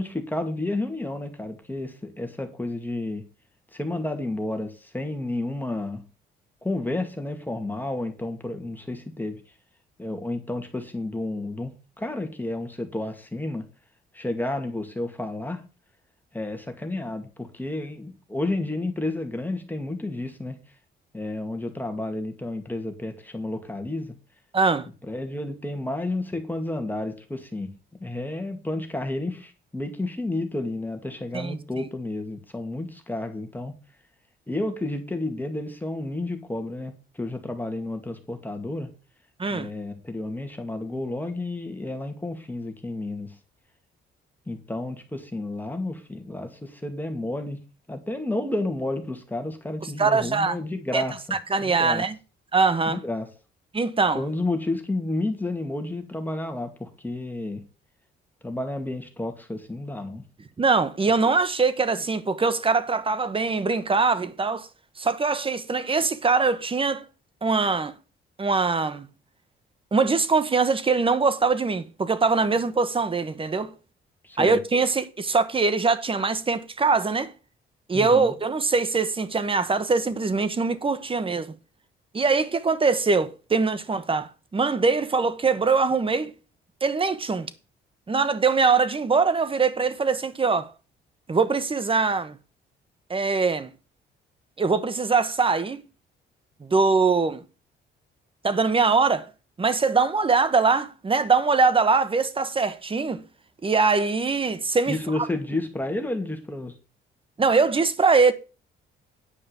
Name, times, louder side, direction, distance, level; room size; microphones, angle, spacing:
voice 1, 0.0-3.3 3.7-6.0 6.6-9.4 10.0-13.7 14.1-15.6 16.3-20.6 21.1-24.1 25.0-27.7 28.0-33.7 34.5-38.9 39.5-43.3 44.5-47.6 47.9-51.2 51.6-52.1 52.9-53.3 54.1-57.6 58.4-60.2 74.2-74.6 77.9-78.3 104.9-106.7, left 2 dB, 10° left, 2.2 m, -31 dB
voice 2, 24.5-24.9 31.3-31.6 39.4-39.7 50.0-50.6 50.9-51.0 51.3-52.1 52.5-53.0 53.7-54.2 60.6-64.7 65.0-67.0 67.4-68.0 68.4-69.1 69.9-73.7 74.4-77.3 77.9-81.5 82.1-86.3 86.8-87.5 88.1-90.7 91.3-92.4 93.1-93.7 94.6-95.8 96.6-97.4 98.4-99.3 99.6-103.2 103.6-105.0 107.4-108.3, right 4 dB, 25° right, 1.2 m, -22 dB
10.0 x 5.4 x 6.9 m
cardioid pair, 90°, 20 cm